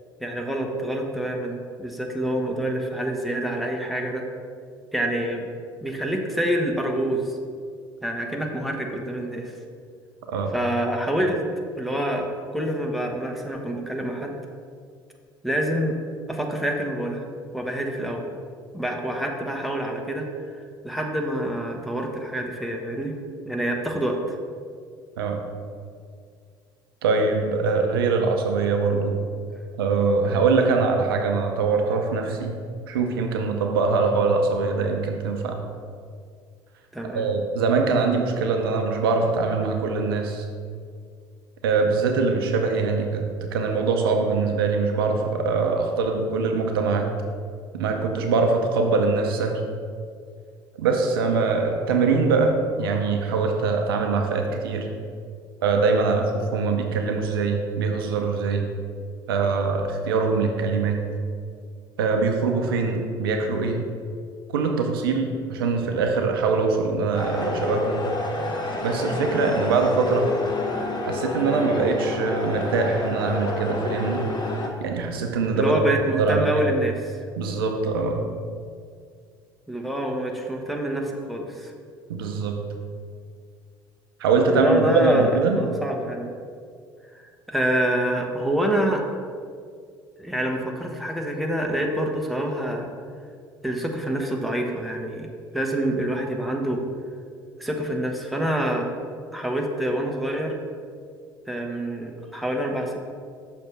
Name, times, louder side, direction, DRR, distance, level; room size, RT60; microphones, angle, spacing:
voice 1, 0.2-4.2 4.9-5.5 5.8-7.4 8.0-9.5 10.5-11.4 11.7-12.3 12.5-14.3 15.4-16.0 16.3-17.2 17.5-18.2 18.7-20.3 20.8-23.1 23.4-24.4 36.9-37.2 75.5-77.1 79.7-81.7 84.5-86.3 87.5-89.0 90.2-92.9 93.6-96.8 97.6-98.9 99.3-100.6 101.5-103.0, right 1 dB, ahead, 1 dB, 1.1 m, -26 dB
voice 2, 27.0-29.1 29.8-32.6 32.9-35.6 37.1-40.4 41.6-47.1 47.7-49.6 50.8-52.5 52.8-54.9 55.6-58.7 59.3-61.0 62.0-63.8 64.5-68.0 68.8-70.3 71.0-74.3 74.8-75.8 76.2-76.6 77.4-78.2 82.1-82.5 84.2-85.6, right 4 dB, 80° right, 3 dB, 0.7 m, -23 dB
sound 1, 67.1-74.7, left 2 dB, 35° left, 1.2 m, -29 dB
6.4 x 3.4 x 6.0 m, 2.2 s
hypercardioid pair, 60°, 12 cm